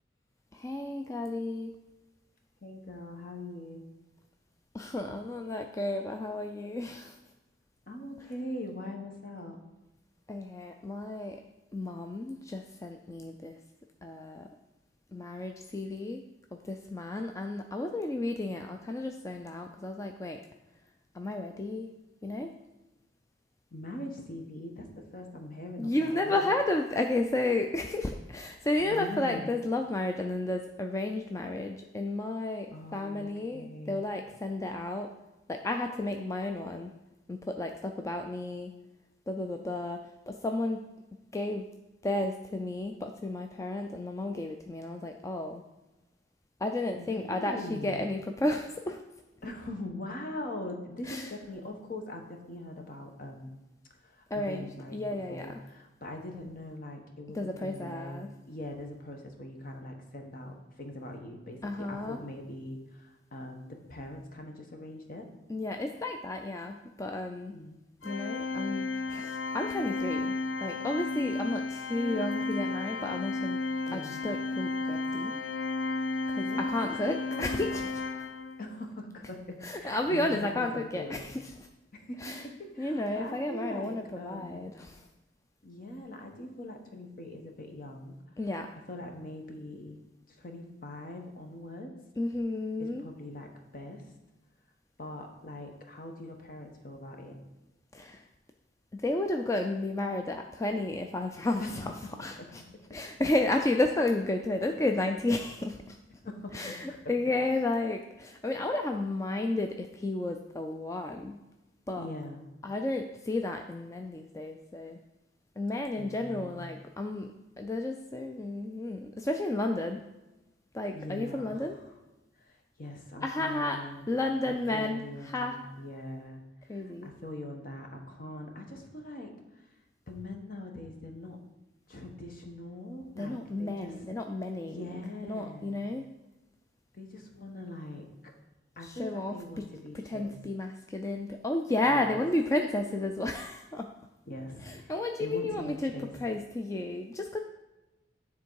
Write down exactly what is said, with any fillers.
Hey, Gabby. Hey girl, how are you? I'm not that great, but how are you? I'm okay. Why? What's up? Okay, my mum just sent me this uh, marriage C V of this man, and I wasn't really reading it. I kind of just zoned out because I was like, wait, am I ready? You know? Marriage C V? That's the first I'm hearing of You've that. never heard of. Okay, so. So you know, I feel like No. there's love marriage and then there's arranged marriage. In my Oh, family, they'll okay. like send it out. Like I had to make my own one and put like stuff about me, blah blah blah blah. But someone gave theirs to me, but through my parents, and my mom gave it to me, and I was like, oh, I didn't think I'd actually get Really? any proposal. Wow. This is definitely, of course, I've definitely heard about um arranged Arranged, marriage yeah, yeah, yeah. before, but I didn't know like it was There's a a thing where, process. yeah, there's a process where you kind of like send out things about you, Uh basically. I huh. thought maybe um the parents kind of just arranged it. Yeah, it's like that, yeah. But um, Mm. you know, I'm I'm twenty-three. Like obviously I'm not too young to get married, but I'm also I Yeah. just don't feel ready because I can't cook. Oh God. I'll be honest, I can't cook yet. Understandable. You know, But if I I get feel married, I want to like provide. um yeah, like I do feel like twenty-three is a bit young. Yeah. I feel like maybe twenty-five onwards is Mhm. probably like best. But like, how do your parents feel about it? They would have gotten me married at twenty if I found someone. Okay, actually, let's not even go to it. Let's go nineteen. Okay, like, I mean, I wouldn't have minded if he was the one, but Yeah, I don't see that in men these days. So, and men in general, yeah, like, um, they're just so, mm, especially in London. Like, are you from yeah. London? Yes, I'm from Ahaha, London. I London feel men, you on ha, that. Yeah, crazy. I feel you on that. I can't. I just feel like the men nowadays, they're not traditional. They're not Like, they men. just, They're not menning. They're not, yeah, you know, they just wanna like, I feel show like they off, be, want to be pretend to kids. be masculine. But, oh yeah, they want to be Yes, princesses as well. yes. And what do They you mean want you to want me be to kids. propose to you? Just 'cause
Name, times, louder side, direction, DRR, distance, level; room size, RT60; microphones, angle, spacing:
voice 1, 0.5-1.7 4.7-7.2 10.3-11.4 11.7-13.6 14.0-14.5 15.1-16.2 16.5-20.4 21.1-21.9 22.2-22.5 25.8-35.1 35.5-36.9 37.3-38.7 39.3-40.0 40.3-40.9 41.3-41.7 42.0-45.6 46.6-49.0 51.1-51.3 54.3-55.5 57.3-58.3 61.6-62.2 65.5-67.6 68.0-70.3 70.6-73.6 73.9-75.4 76.3-77.8 79.6-81.5 82.2-82.4 82.8-85.0 88.4-88.7 92.2-93.0 97.9-98.2 98.9-101.8 102.2-102.6 102.9-106.0 106.5-111.4 111.9-112.0 112.6-115.0 115.6-120.0 120.7-121.8 123.2-123.8 124.1-125.6 126.7-127.1 133.2-136.0 138.8-139.7 139.9-143.9 144.6-145.9 146.2-147.4, left 2 dB, 15° left, 4 dB, 0.3 m, -32 dB
voice 2, 2.6-3.9 7.9-9.6 23.7-26.4 28.8-29.5 32.5-34.1 47.0-48.1 49.4-53.6 54.0-65.3 67.5-67.8 73.8-74.2 76.4-77.7 78.6-81.3 81.9-84.9 85.6-88.2 88.9-90.0 90.3-91.9 92.8-94.1 95.0-97.4 101.6-102.1 102.4-103.0 106.2-107.1 112.0-112.4 116.0-116.6 120.9-121.9 122.4-124.1 124.4-129.6 130.1-131.4 131.9-134.0 134.6-135.9 136.9-138.4 138.8-140.3 141.8-142.1 144.3-146.2, left 1 dB, 50° left, 3 dB, 1.0 m, -42 dB
Organ, 68.0-78.8, left 3 dB, 85° left, 0.4 m, -33 dB
9.5 x 3.7 x 4.6 m, 1.0 s
head